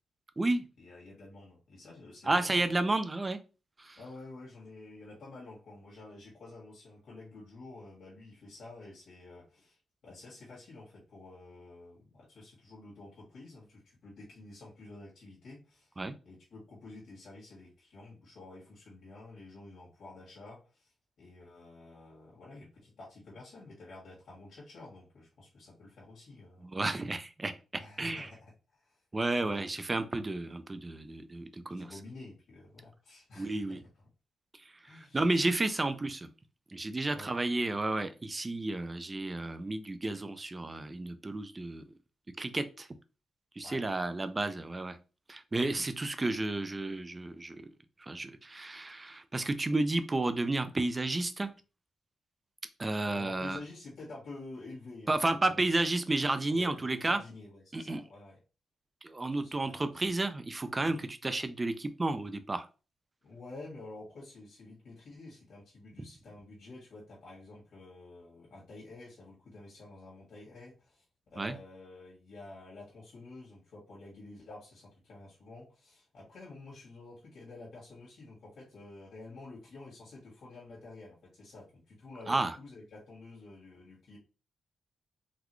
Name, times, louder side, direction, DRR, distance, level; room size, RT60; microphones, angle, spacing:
voice 1, 0.8-2.6 4.0-16.0 16.2-26.7 27.8-29.0 29.4-29.6 31.6-34.1 34.8-35.3 37.1-37.3 43.6-43.9 53.1-55.6 56.5-58.4 59.4-60.0 60.8-61.1 63.2-84.2, left 2 dB, 60° left, -6 dB, 1.4 m, -50 dB
voice 2, 2.2-3.4 3.8-4.0 16.0-16.2 26.6-28.3 29.1-31.9 33.4-33.8 34.9-36.3 36.7-41.8 42.4-42.9 43.6-45.0 45.3-47.6 48.0-51.5 52.8-53.6 55.1-57.2 57.7-58.0 59.0-62.7 71.4-71.5 82.3-82.5, right 2 dB, 20° right, 10 dB, 0.4 m, -32 dB
3.9 x 2.2 x 3.1 m, 0.33 s
wide cardioid pair, 130°, 0 cm